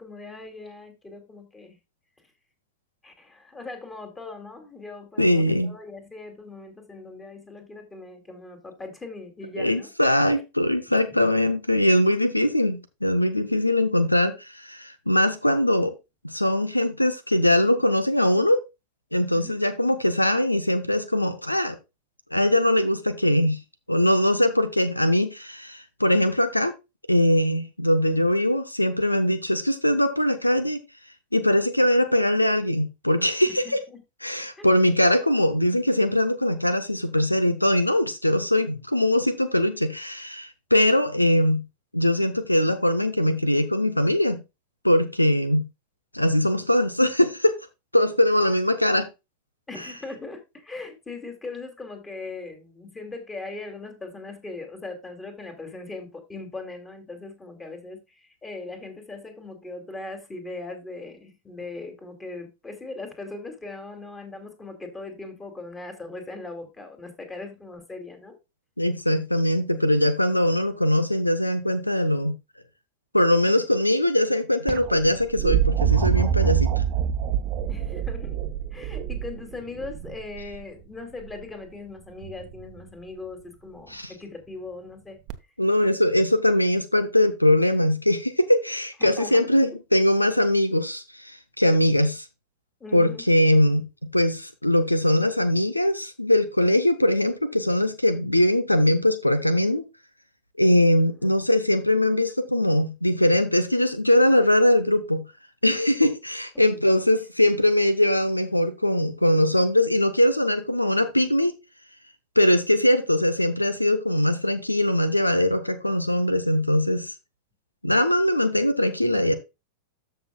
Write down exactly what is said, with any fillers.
como de, ay, ya quiero como que, o sea, como todo, ¿no? Yo pues como que todo Sí, y así hay otros momentos en donde, ay, solo quiero que me, que me apapachen y, y ya, ¿no? exacto, exactamente. Y es muy difícil, es muy difícil encontrar, más cuando son gentes que ya lo conocen a uno, entonces Ujú. ya como que saben y siempre es como, ah, a ella no le gusta que, o no, no sé por qué. A mí, por ejemplo, acá, eh, donde yo vivo, siempre me han dicho, es que usted va por la calle y parece que va a ir a pegarle a alguien, porque por mi cara, como dicen que siempre ando con la cara así súper seria y todo, y no, pues yo soy como un osito peluche, pero eh, yo siento que es la forma en que me crié con mi familia, porque así somos todas, todas tenemos la misma cara. Sí, sí, es que a veces como que siento que hay algunas personas que, o sea, tan solo con la presencia impo- imponen, ¿no? Entonces como que a veces eh, la gente se hace como que otras ideas de, de, como que, pues sí, de las personas que no, no andamos como que todo el tiempo con una sonrisa en la boca o nuestra cara es como seria, ¿no? Exactamente, pero ya cuando a uno lo conocen, ya se dan cuenta de lo, por lo menos conmigo, ya se dan cuenta de lo payasa que soy, porque sí soy bien payasita. Y con tus amigos, eh, no sé, pláticame, ¿tienes más amigas, tienes más amigos? ¿Es como equitativo? No sé. No, eso, eso también es parte del problema, es que casi siempre tengo más amigos que amigas, Mm, porque pues lo que son las amigas del colegio, por ejemplo, que son las que viven también pues por acá mismo, eh, no sé, siempre me han visto como diferente, es que yo, yo era la rara del grupo, entonces siempre me he llevado mejor con, con los hombres y no quiero sonar como una pygmy, pero es que es cierto, o sea, siempre ha sido como más tranquilo, más llevadero acá con los hombres, entonces nada más me mantengo tranquila ya.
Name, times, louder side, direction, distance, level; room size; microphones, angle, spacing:
voice 1, 0.0-1.8 3.0-9.9 10.9-11.2 19.3-19.6 33.5-34.0 34.6-34.8 48.4-48.6 49.7-68.4 77.7-78.4 78.7-85.2 89.0-89.5 92.8-93.2 101.2-101.3 106.5-106.6, left 3 dB, 15° left, 2.6 m, -39 dB
voice 2, 5.2-5.7 9.6-15.9 16.2-18.6 19.1-21.8 22.3-23.6 23.9-26.7 27.1-30.8 31.3-33.8 34.2-41.6 41.9-44.4 44.8-45.7 46.1-47.6 47.9-49.1 49.8-49.9 68.8-72.3 73.1-76.8 83.9-84.1 85.6-92.2 92.9-93.9 94.1-99.8 100.6-105.2 105.6-111.5 112.4-117.1 117.8-119.3, left 1 dB, 85° left, 0.7 m, -21 dB
sound 1, 74.7-80.6 82.2-82.7 85.3-85.4, right 9 dB, 40° right, 0.9 m, -25 dB
13.5 x 5.8 x 2.3 m
figure-of-eight pair, 90°, 0 cm